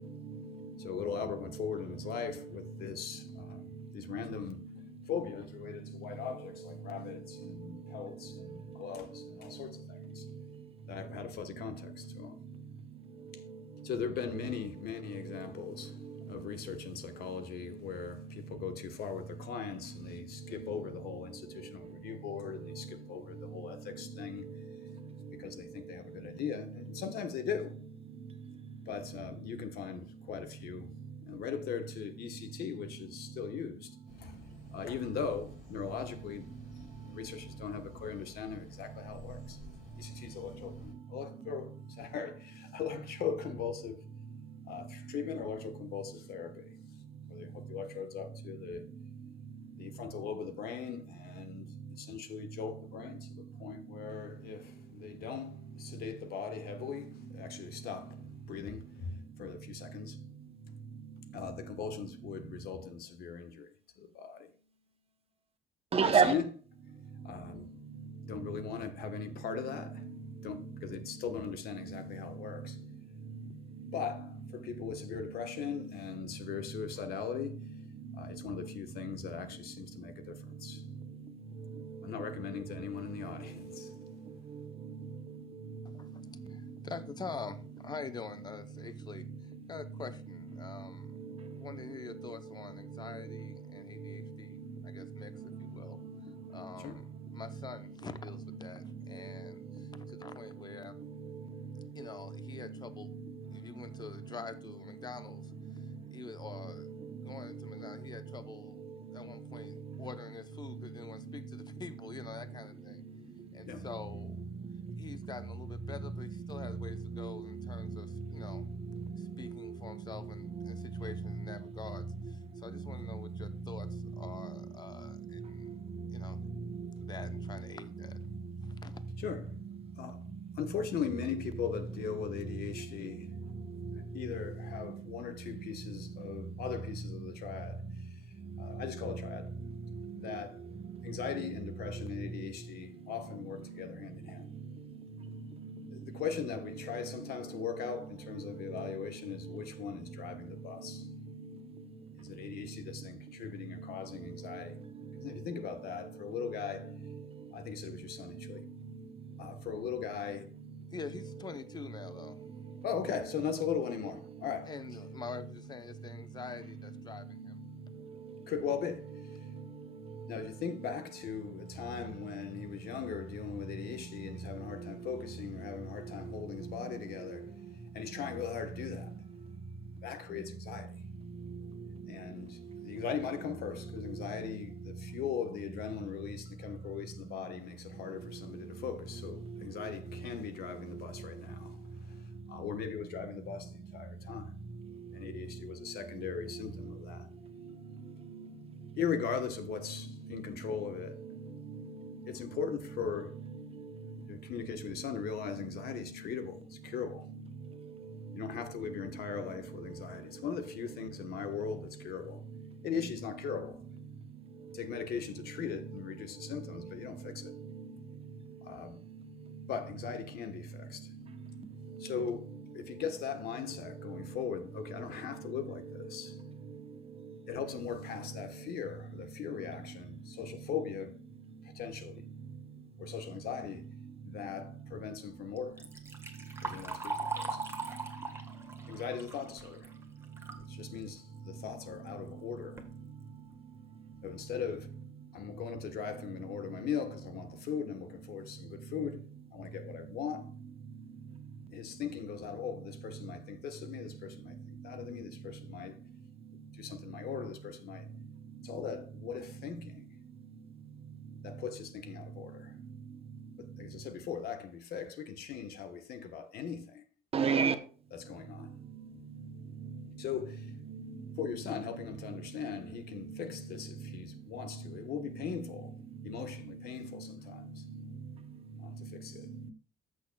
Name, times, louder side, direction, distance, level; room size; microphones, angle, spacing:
voice 1, 0.3-0.7 2.0-2.1 4.1-4.4 4.6-4.7 7.0-7.1 14.3-14.4 20.5-20.8 65.9-66.3 69.5-69.7 70.5-70.6 71.8-72.1 75.3-75.9 78.5-78.7 91.2-91.4 96.0-96.2 98.5-98.6 102.6-102.7 107.7-107.9 116.6-116.7 117.1-117.4 145.2-145.4 145.6-145.8 146.7-146.8 147.1-147.5 148.8-149.0 150.8-151.2 151.4-151.5 153.7-153.9 163.0-163.2 167.4-167.5 199.9-200.0 200.3-200.4 201.7-202.2 203.4-203.6 205.5-205.8 206.1-206.2 208.4-208.5 215.7-215.8 221.9-222.2 267.3-267.7 270.9-271.1 271.9-272.0 273.2-273.7 276.7-277.3 277.9-278.0, right 6 dB, 35° right, 0.9 m, -34 dB
voice 2, 0.8-3.6 3.9-4.6 5.1-10.3 10.9-12.4 13.8-24.4 25.4-27.7 28.9-30.9 31.3-34.4 34.7-36.5 37.0-39.6 40.0-44.0 44.7-46.7 47.3-48.9 49.8-51.7 52.0-58.2 58.5-60.2 61.3-64.5 66.0-66.4 67.2-67.7 68.3-69.9 70.4-72.8 73.9-77.6 78.2-80.8 82.0-83.9 96.8-97.0 113.7-113.9 129.2-129.5 130.0-130.2 130.6-133.3 134.1-138.2 138.6-139.5 140.1-140.6 141.0-144.4 145.9-151.1 152.2-154.8 155.2-156.9 157.5-158.6 159.4-160.5 162.8-164.7 168.5-169.0 169.3-169.4 170.3-177.5 177.9-179.1 180.0-180.9 182.1-194.5 195.1-197.3 199.0-201.2 202.3-203.3 204.1-207.3 208.3-212.4 212.8-213.8 214.7-217.5 218.6-219.0 219.7-221.1 222.0-222.4 222.7-226.4 227.5-231.1 231.7-232.3 233.0-233.8 234.2-235.9 236.6-237.6 238.9-239.9 240.5-242.8 244.2-244.9 245.3-249.2 249.5-250.5 251.7-256.0 256.7-258.1 258.6-260.1 261.4-262.7 263.6-267.0 268.2-268.7 270.2-270.7 271.4-275.9 276.2-277.8 278.8-279.5, left 7 dB, 65° left, 1.2 m, -40 dB
sound 1, 34.1-40.9, left 2 dB, 50° left, 5.0 m, -53 dB
voice 3, 86.5-89.3 89.7-91.1 91.6-94.6 94.8-95.3 95.6-96.0 96.5-97.1 97.3-101.0 101.9-103.2 103.5-105.5 106.1-106.9 107.2-108.8 109.1-113.0 113.5-114.4 115.0-118.6 119.4-123.9 124.2-125.7 126.1-126.4 127.0-128.2 128.8-129.0 160.9-162.4 164.7-167.5, left 5 dB, 25° left, 0.7 m, -46 dB
Liquid, 235.6-240.7 241.1-241.2 242.1-242.2 242.6-242.9 243.5-243.6 244.1-244.2 244.6-244.9, right 3 dB, 15° right, 1.5 m, -40 dB
14.0 x 6.5 x 2.3 m
cardioid pair, 110°, 17 cm